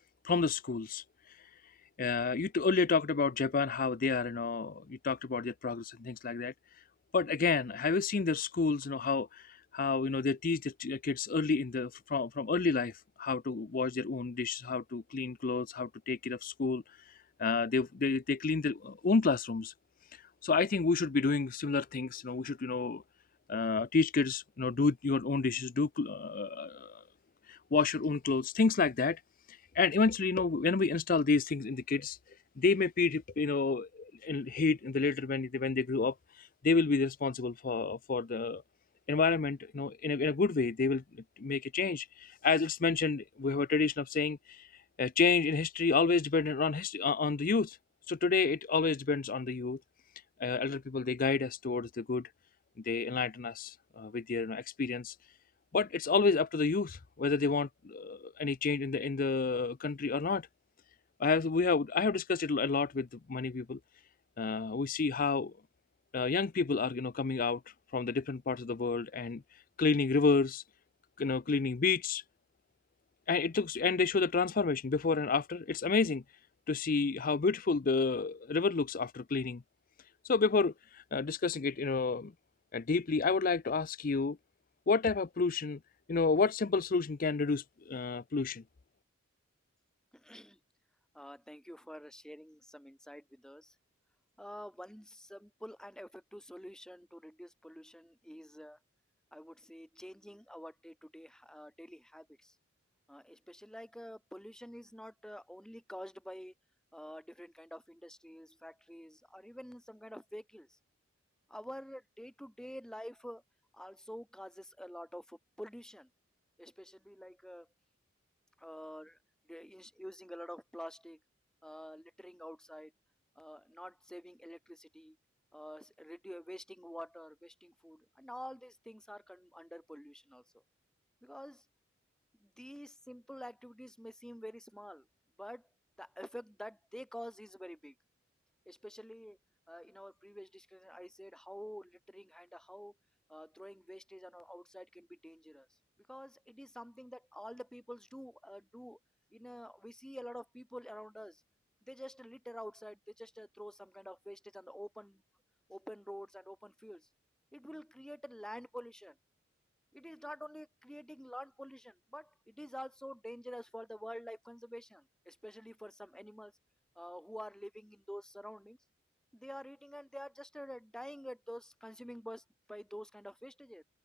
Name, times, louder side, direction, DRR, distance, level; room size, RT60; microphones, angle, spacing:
voice 1, 0.2-1.7 2.0-6.8 7.1-19.7 20.1-23.0 23.5-27.0 27.5-29.2 29.5-32.2 32.6-38.6 39.1-41.0 41.4-47.8 48.1-49.8 50.4-52.3 52.8-55.2 55.7-60.5 61.2-63.8 64.4-65.5 66.1-70.6 71.2-72.2 73.3-76.2 76.7-79.6 80.2-82.3 82.7-84.4 84.9-85.8 86.1-88.6, left 4 dB, 40° left, 0.5 m, -30 dB
voice 2, 90.1-90.6 91.1-93.7 94.4-98.8 99.3-102.6 103.1-106.5 106.9-110.8 111.5-113.4 113.7-116.1 116.6-117.7 118.6-119.2 119.5-121.2 121.6-122.9 123.4-125.2 125.5-130.4 131.2-131.6 132.4-135.1 135.4-135.7 136.0-137.9 138.7-139.4 139.7-142.9 143.3-145.7 146.1-149.0 149.3-151.4 151.9-155.2 155.7-157.1 157.5-159.1 159.9-166.5 167.0-168.8 169.3-172.4 172.7-173.8, equal, 5° left, 7.0 m, -48 dB
open air
head